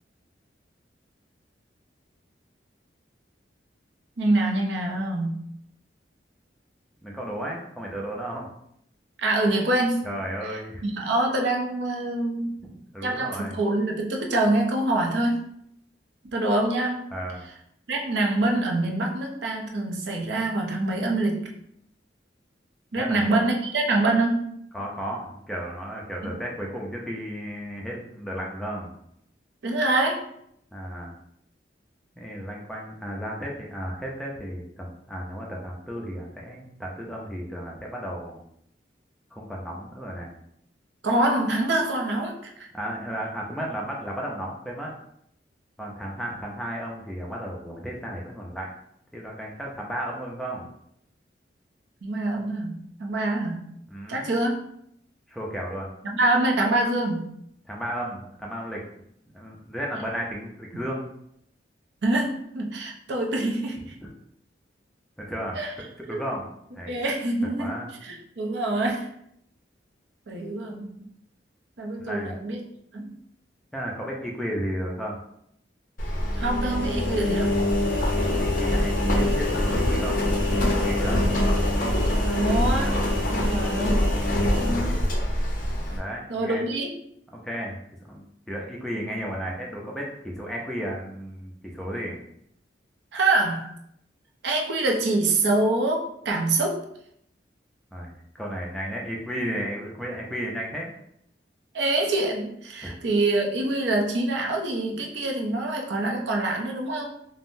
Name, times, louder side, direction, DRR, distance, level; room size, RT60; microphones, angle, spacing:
voice 1, 4.2-5.4 9.2-10.1 10.8-12.6 13.0-15.4 16.3-17.1 17.9-21.5 22.9-24.5 26.2-26.3 29.6-30.2 41.0-42.7 52.0-53.7 54.1-54.6 56.0-57.3 62.0-63.9 65.5-65.7 66.1-66.2 66.9-67.7 68.0-69.1 70.3-71.1 71.8-72.6 72.9-73.2 76.4-77.6 82.2-84.1 84.5-85.0 86.3-86.9 93.1-93.7 94.4-96.8 101.7-107.2, right 2 dB, 75° right, 1 dB, 0.5 m, -25 dB
voice 2, 7.0-8.5 10.0-10.8 12.9-13.6 17.1-17.4 23.0-23.3 24.7-28.9 30.7-31.1 32.2-38.4 39.3-40.3 42.7-44.9 45.8-48.7 49.1-50.7 53.9-54.3 55.3-55.9 57.7-58.8 59.3-61.1 64.0-64.1 65.2-66.5 66.8-66.9 67.6-67.9 72.0-72.3 73.7-75.2 78.2-80.2 80.8-81.2 85.9-86.6 87.3-87.8 88.0-92.2 97.9-100.9 102.8-103.0, equal, ahead, -2 dB, 0.4 m, -34 dB
Engine, 76.0-86.0, left 1 dB, 45° left, 0.5 m, -24 dB
3.5 x 2.0 x 2.5 m, 0.72 s
head